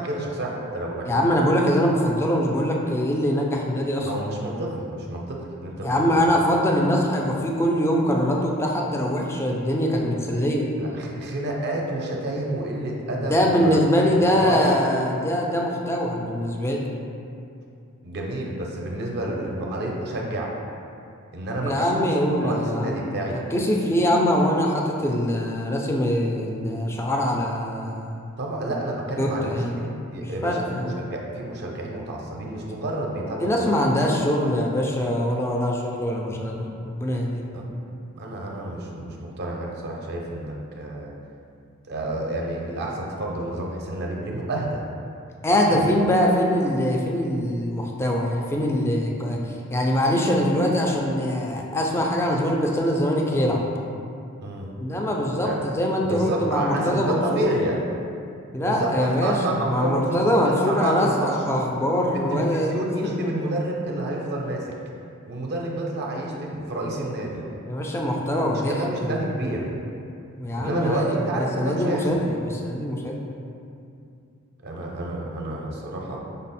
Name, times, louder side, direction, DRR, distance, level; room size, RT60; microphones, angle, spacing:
voice 1, 0.0-1.1 4.0-6.1 10.8-13.8 14.1-14.7 18.0-20.5 21.3-22.1 22.4-23.4 28.4-33.7 37.5-37.7 38.2-41.1 41.9-44.8 45.7-45.8 54.4-54.7 55.4-55.6 56.0-57.8 58.6-61.3 62.3-64.7 65.3-67.4 68.3-69.7 70.6-72.0 74.6-76.2, right 1 dB, 50° right, -1 dB, 0.5 m, -29 dB
voice 2, 1.1-4.1 5.8-10.7 13.1-16.9 21.5-28.2 29.2-29.9 30.2-31.0 33.4-37.4 45.4-53.6 54.8-57.5 58.5-63.1 67.7-69.7 70.4-71.2 71.6-73.4, equal, 10° left, -1 dB, 0.3 m, -23 dB
5.3 x 2.0 x 4.1 m, 2.5 s
head